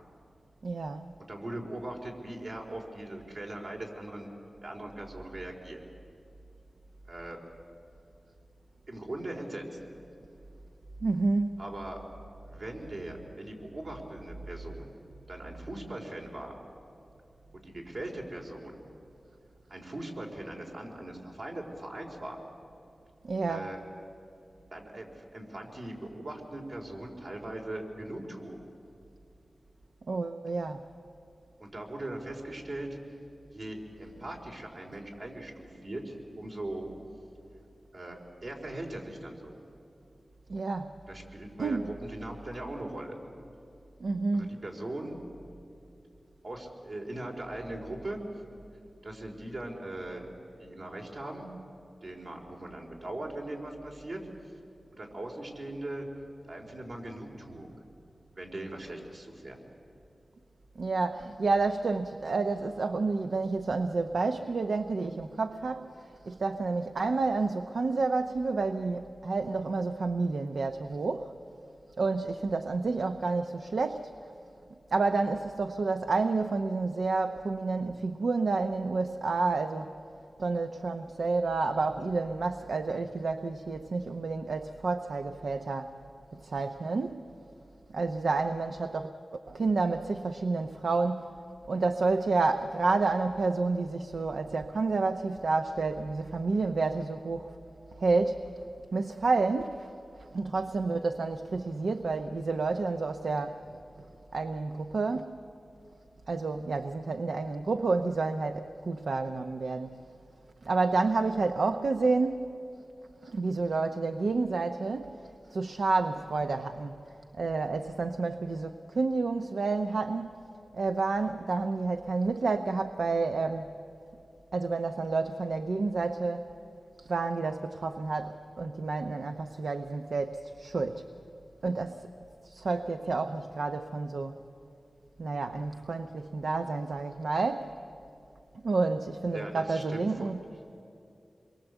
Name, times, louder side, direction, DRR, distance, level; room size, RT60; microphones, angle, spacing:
voice 1, 0.6-1.1 11.0-11.6 23.2-23.7 30.1-30.8 40.5-40.9 41.6-41.9 44.0-44.5 60.8-71.3 72.0-74.1 74.9-79.9 80.4-85.9 86.4-87.2 87.9-89.1 89.5-91.3 91.7-97.5 98.0-98.4 98.9-99.9 100.3-103.6 104.3-105.4 106.3-110.0 110.6-112.6 113.2-115.2 115.5-117.0 117.4-120.4 120.7-123.7 124.5-126.4 127.0-131.1 131.6-132.0 132.5-134.4 135.2-137.7 138.6-140.4, right 3 dB, 85° right, 7 dB, 0.8 m, -29 dB
voice 2, 1.3-4.3 4.6-5.8 7.1-7.4 8.9-9.9 11.6-12.0 12.4-14.9 15.3-16.5 17.5-18.8 19.7-22.4 23.5-23.8 24.7-28.6 31.6-32.9 33.5-36.9 37.9-39.6 41.1-43.2 44.3-45.2 46.4-48.2 49.0-50.3 50.6-51.5 52.0-54.2 54.9-56.1 56.4-57.8 58.3-59.6 139.3-140.3, right 1 dB, 65° right, 0 dB, 4.4 m, -40 dB
27.5 x 22.5 x 8.1 m, 2.7 s
wide cardioid pair, 65°, 0 cm